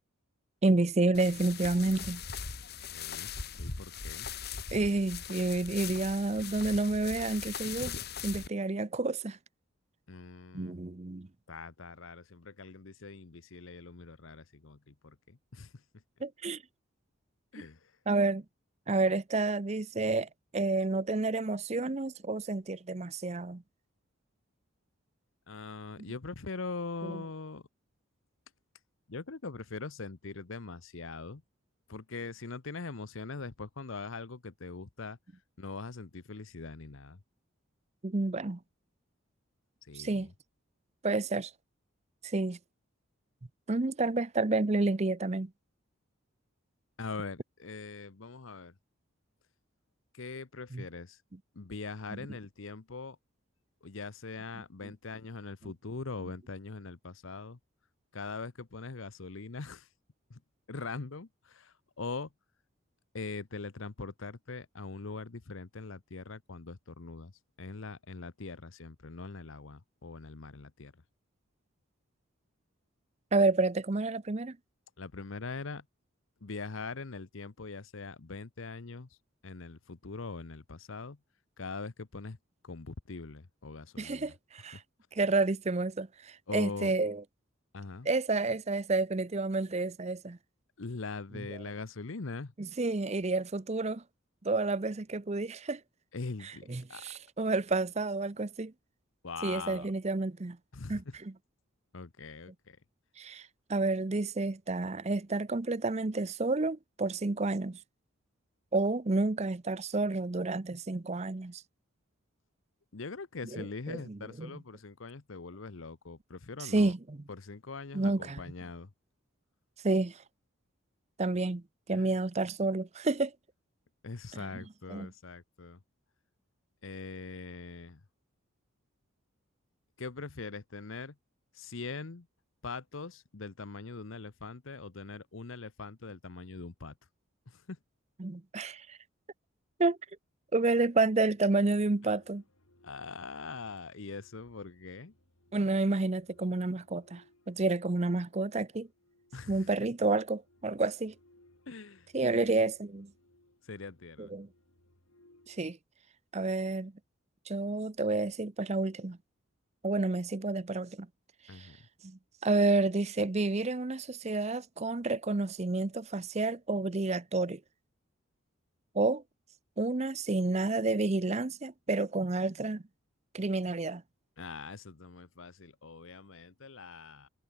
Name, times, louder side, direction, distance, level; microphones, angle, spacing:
voice 1, 0.6-2.2 4.7-8.0 8.2-9.4 10.5-11.3 16.2-16.6 18.1-18.4 18.9-23.6 27.0-27.1 38.0-38.6 39.9-40.3 41.0-41.5 42.2-42.6 43.7-45.5 50.7-50.8 73.3-74.6 84.0-84.8 85.1-87.2 88.1-90.4 92.6-94.0 94.4-95.8 96.7-98.7 99.4-100.6 100.9-101.0 103.2-107.8 108.7-111.6 113.5-114.5 116.6-117.2 117.9-118.4 119.8-120.2 121.2-121.6 121.9-123.3 124.9-125.1 138.2-139.0 139.8-140.0 140.5-142.4 145.5-148.9 149.5-151.1 152.1-153.1 154.2-154.5 155.5-155.8 156.3-156.9 157.5-159.2 159.8-161.1 161.5-161.7 162.0-167.6 168.9-169.2 169.8-172.8 173.3-174.0, right 3 dB, 30° right, 0.6 m, -30 dB
sound 1, 1.1-8.5, left 6 dB, 50° left, 1.9 m, -40 dB
voice 2, 2.9-4.3 10.1-10.8 11.5-15.8 17.5-17.9 25.5-27.6 29.1-31.4 31.9-35.2 35.6-37.2 39.8-40.3 47.0-48.7 50.1-51.2 51.5-53.2 53.8-57.6 58.1-59.9 60.3-60.4 60.7-62.3 63.1-67.3 67.6-70.9 75.0-75.9 76.4-79.1 79.4-81.2 81.6-82.4 82.6-84.3 84.7-84.8 86.5-86.9 87.7-88.1 90.8-92.5 96.1-97.0 99.2-99.9 100.7-101.2 101.9-102.8 112.9-116.9 117.3-118.9 121.9-122.1 124.0-125.8 126.8-128.0 130.0-131.2 131.5-132.3 132.6-136.9 137.5-137.8 142.8-145.1 149.3-149.7 151.7-152.1 152.3-152.7 153.6-154.3 161.5-161.8 174.4-177.3, left 4 dB, 70° left, 0.9 m, -42 dB
sound 2, 141.0-155.7, left 1 dB, 85° left, 5.4 m, -66 dB
head